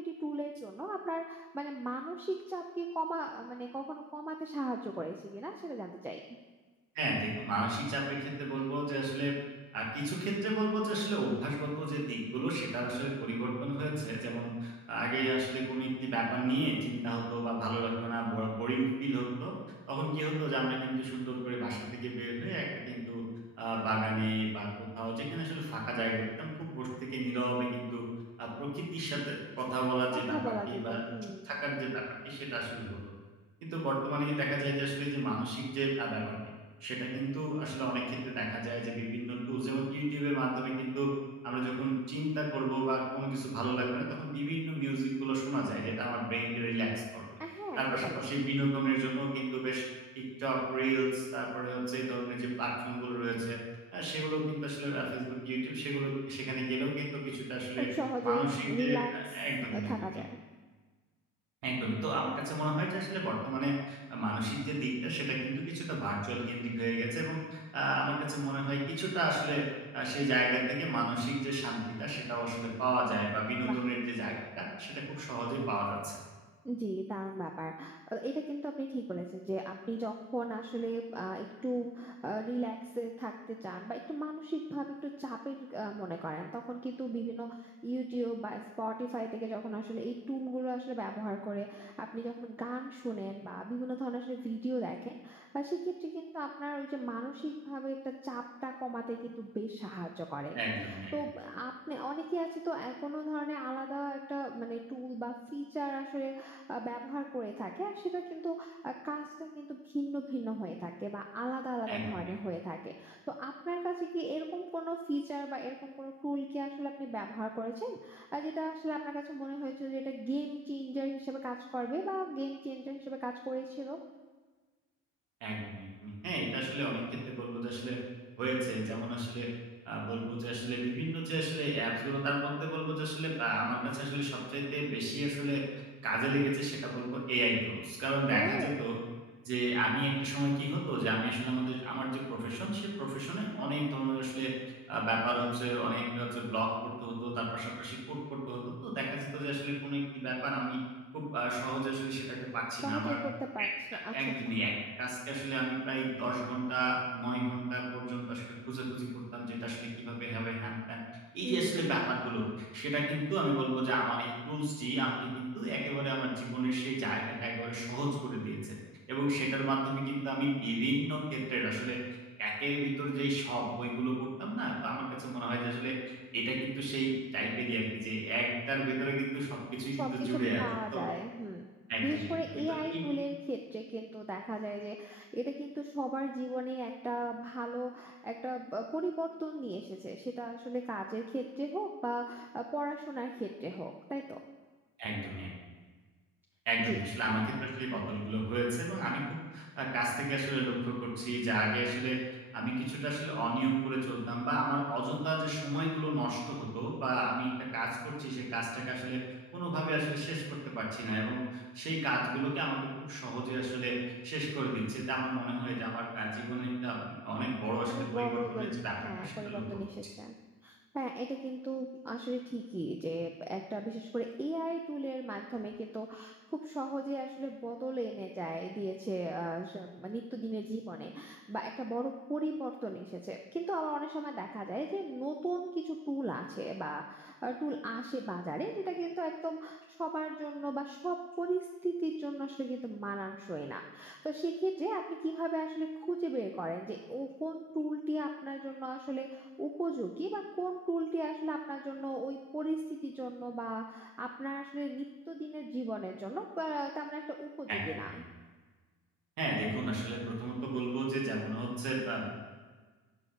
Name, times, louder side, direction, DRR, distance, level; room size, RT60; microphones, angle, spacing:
voice 1, 0.0-6.2 30.1-31.5 47.4-48.3 57.8-59.1 59.7-60.4 73.6-73.8 76.6-124.0 138.3-138.7 152.8-153.7 154.0-154.1 161.4-161.9 180.0-181.7 182.0-194.4 196.8-197.0 217.9-220.3 220.6-258.2, right 1 dB, 5° right, 3 dB, 0.4 m, -37 dB
voice 2, 6.9-9.3 9.7-19.5 19.9-23.2 23.6-24.7 25.0-28.0 28.4-31.0 31.4-33.0 33.6-36.3 36.8-41.1 41.4-47.3 47.8-49.8 50.1-53.6 53.9-57.9 58.2-60.2 61.6-69.6 69.9-76.2 100.5-101.1 111.9-112.2 125.4-128.0 128.4-129.5 129.8-135.6 136.0-139.0 139.4-144.5 144.9-150.8 151.1-153.2 153.6-154.7 155.0-161.0 161.3-168.8 169.1-172.0 172.4-180.6 180.9-181.0 181.9-183.0 195.0-195.5 196.7-202.2 202.5-209.2 209.5-214.0 214.2-219.6 257.7-258.2 259.4-262.2, right 2 dB, 90° right, -1 dB, 1.4 m, -34 dB
6.1 x 4.8 x 3.8 m, 1.3 s
supercardioid pair, 65°, 37 cm